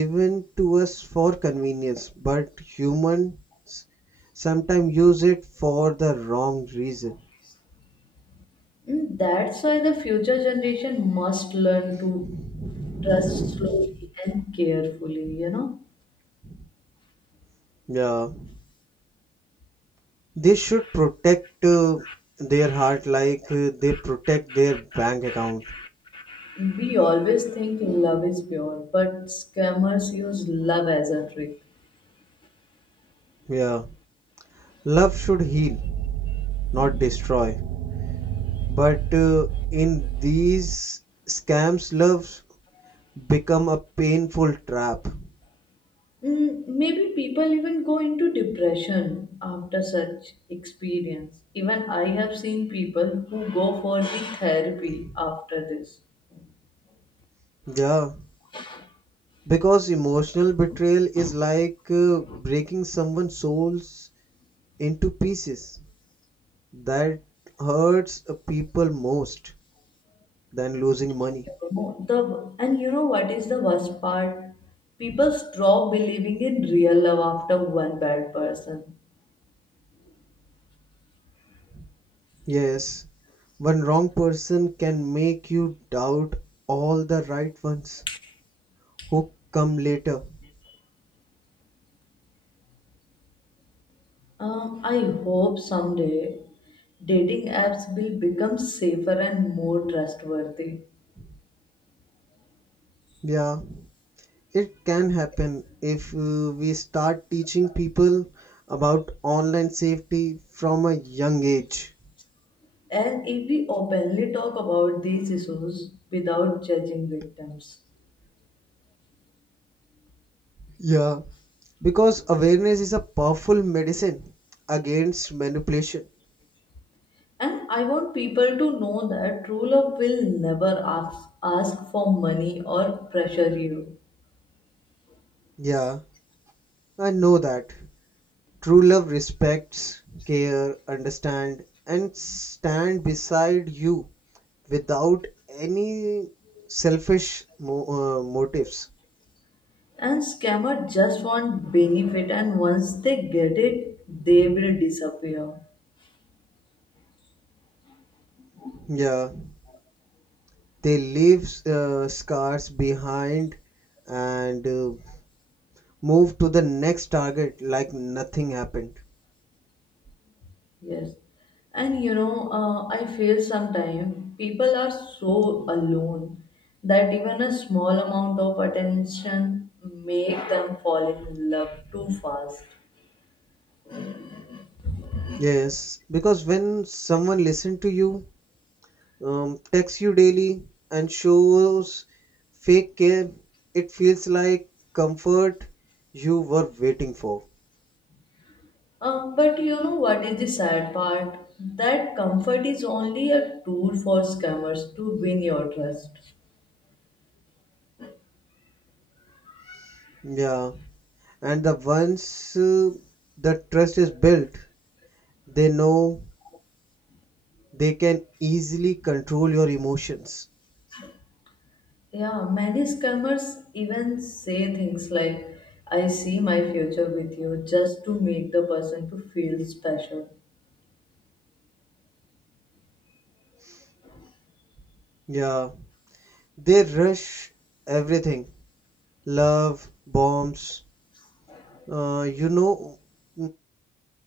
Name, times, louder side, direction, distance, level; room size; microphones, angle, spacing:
voice 1, 0.0-3.3 3.7-3.8 4.4-7.1 12.3-13.6 15.3-15.4 17.9-18.5 20.4-22.0 22.4-25.6 33.5-33.8 34.8-36.1 36.7-37.6 38.7-39.5 39.7-41.0 41.3-42.4 43.2-45.2 57.7-58.2 59.5-64.1 64.8-65.8 66.7-67.2 67.6-69.4 70.5-71.5 75.1-75.2 82.5-83.0 83.6-86.3 86.7-88.0 89.1-89.2 89.5-90.2 103.2-103.8 104.5-108.3 108.7-111.9 120.8-121.2 121.8-124.3 124.7-126.0 135.6-136.0 137.0-137.8 138.6-140.0 140.3-144.0 144.7-145.2 145.5-146.3 146.7-148.9 158.9-159.5 160.8-163.5 164.1-165.0 166.0-168.9 185.4-188.2 189.2-190.6 190.9-192.0 192.6-193.3 193.7-194.6 194.9-195.5 196.1-197.4 210.2-210.7 211.4-213.0 213.4-214.6 215.5-216.2 217.7-220.4 233.7-233.8 235.3-235.7 236.7-237.5 237.9-238.5 239.3-240.8 241.9-243.0 243.4-243.5, right 3 dB, 15° right, 0.6 m, -22 dB
voice 2, 8.9-12.4 13.0-13.9 14.2-15.8 22.0-22.1 22.6-22.9 23.9-24.0 24.3-25.9 26.1-31.5 36.8-37.0 46.2-51.3 51.5-55.9 58.5-58.9 61.2-61.3 62.3-62.4 71.5-74.5 75.0-78.8 88.1-88.2 89.0-89.1 94.4-96.5 97.0-100.8 112.9-117.7 127.4-134.0 146.6-146.7 150.0-155.6 158.6-158.7 170.8-171.1 171.7-176.4 176.8-182.7 183.9-185.4 199.0-206.2 208.0-208.1 209.7-209.9 220.9-221.1 222.1-230.3 241.5-241.6, left 3 dB, 25° left, 0.7 m, -24 dB
sound 1, 34.9-40.8, right 12 dB, 75° right, 0.5 m, -28 dB
3.8 x 2.3 x 3.1 m
cardioid pair, 125°, 18 cm